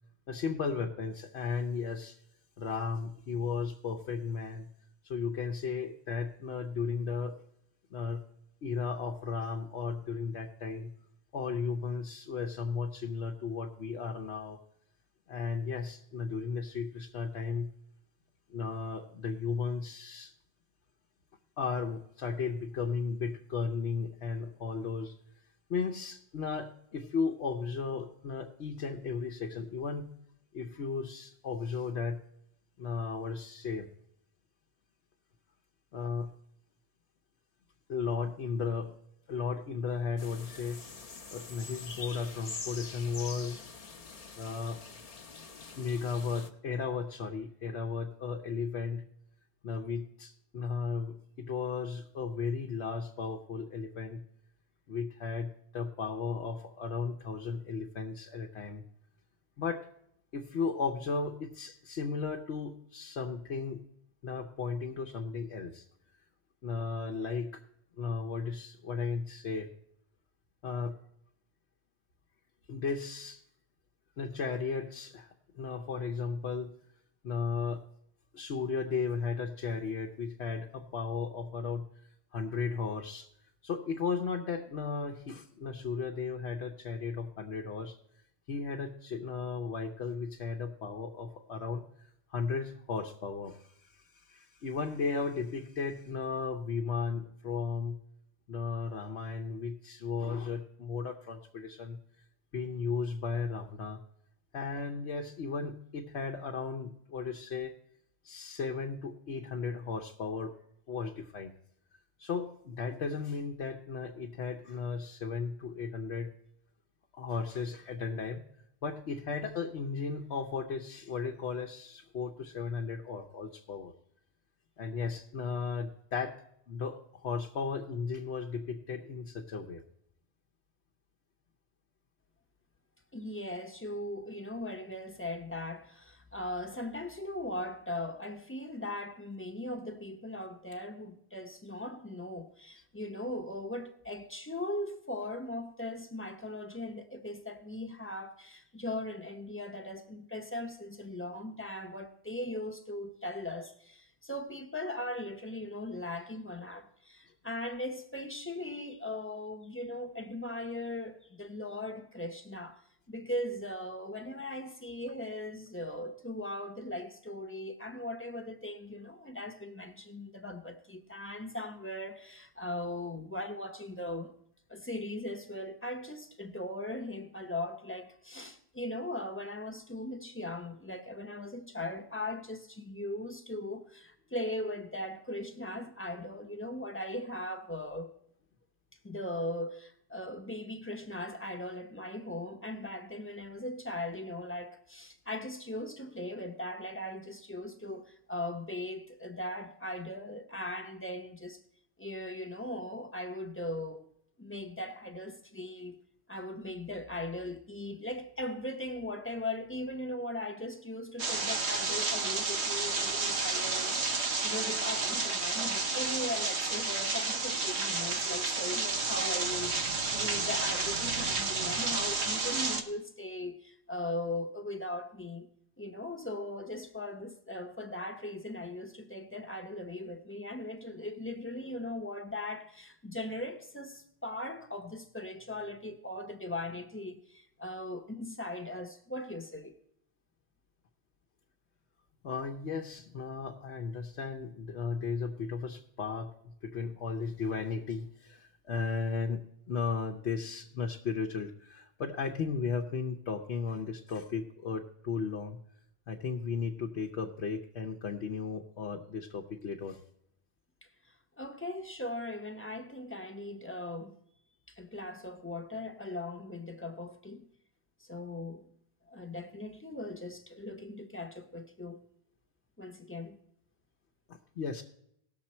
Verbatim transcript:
a simple weapons. And yes, Ram, he was perfect man. So you can say that uh, during the uh, era of Ram, or during that time, all humans were somewhat similar to what we are now. And yes, you know, during the Sri Krishna time, uh, the humans are started becoming bit cunning and all those means now if you observe now, each and every section, even if you s- observe that uh, what is say uh, Lord Indra, Lord Indra had what to say uh, his mode of transportation was uh, Megawat, Eravat, sorry, Eravat, a elephant, now with now it was a very large, powerful elephant which had the power of around thousand elephants at a time. But if you observe, it's similar to something now pointing to something else. Uh, like uh, what is what I can say? Uh, this the chariots, now for example, now Surya Dev had a chariot which had a power of around one hundred horse. So it was not that uh, he, uh, Surya Dev had a chariot of one hundred horse. He had a ch- uh, vehicle which had a power of around one hundred horsepower. Even they have depicted uh, Viman from the Ramayana, which was a mode of transportation being used by Ravana. And yes, even it had around what is say seven to eight hundred horsepower was defined. So that doesn't mean that uh, it had uh, seven to eight hundred horses at a time, but it had an engine of what is what they call as four to seven hundred hor- horsepower. And yes, uh, that the horsepower engine was depicted in such a way. Yes, you you know very well said that. Uh, sometimes you know what uh, I feel that many of the people out there who does not know, you know, uh, what actual form of this mythology and the epics that we have here in India that has been preserved since a long time, what they used to tell us. So people are literally you know lacking on that, and especially uh, you know admire the Lord Krishna, because uh, whenever I see his uh, throughout the life story and whatever the thing you know it has been mentioned in the Bhagavad Gita and somewhere uh, while watching the series as well, I just adore him a lot. Like you know uh, when I was too much young, like when I was a child, I just used to play with that Krishna's idol. You know what, I have uh, the uh, baby Krishna's idol at my home. And back then, when I was a child, you know, like I just used to play with that. Like I just used to uh, bathe that idol, and then just you, you know, I would uh, make that idol sleep. I would make the idol eat, like everything, whatever. Even you know what, I just used to take that idol away with me, even if I was you know, departing from my home anywhere, let's say for a couple of three minutes, like showing that how I will leave the idol behind me and how even he will stay uh, without me. You know, so just for this, uh, for that reason, I used to take that idol away with me, and literally, it literally, you know, what that generates a spark of the spirituality or the divinity uh, inside us. What you say? Uh, yes, uh, I understand uh, there is a bit of a spark between all this divinity and uh, this uh, spiritual. But I think we have been talking on this topic uh, too long. I think we need to take a break and continue uh, this topic later on. Okay, sure. Even I think I need uh, a glass of water along with the cup of tea. So uh, definitely we'll just looking to catch up with you once again. Yes,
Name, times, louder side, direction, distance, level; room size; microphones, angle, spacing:
voice 1, 0.3-2.2 2.6-4.7 5.0-7.4 7.9-8.2 8.6-10.9 11.3-14.6 15.3-17.7 18.5-20.3 21.6-25.1 25.7-30.1 30.5-32.2 32.8-33.9 35.9-36.3 37.9-38.9 39.3-40.8 41.3-43.6 44.4-44.8 45.7-49.0 49.6-54.2 54.9-58.8 59.6-59.9 60.3-63.8 64.2-65.8 66.6-67.6 68.0-69.7 70.6-71.0 72.7-73.4 74.2-76.7 77.2-77.8 78.3-81.9 82.3-83.3 83.6-88.0 88.5-91.8 92.3-98.0 98.5-102.0 102.5-104.0 104.5-107.7 108.2-110.5 110.9-111.5 112.2-116.3 117.1-118.5 118.8-123.9 124.8-126.4 126.7-129.8 242.2-255.6 256.1-260.0 274.3-274.8, left 5 dB, 85° left, 1.1 m, -35 dB
sound 1, 40.2-46.5, left 4 dB, 40° left, 0.8 m, -45 dB
voice 2, 133.1-162.8 163.1-174.3 174.7-188.2 189.0-201.6 202.0-204.0 204.4-206.0 206.3-225.5 225.8-239.8 260.8-260.9 261.4-264.2 264.7-267.5 268.0-268.7 269.1-272.0 272.8-273.4, left 1 dB, 15° left, 0.7 m, -39 dB
sound 2, 211.2-222.8, right 3 dB, 90° right, 1.3 m, -31 dB
17.5 x 6.7 x 4.3 m
omnidirectional pair, 1.1 m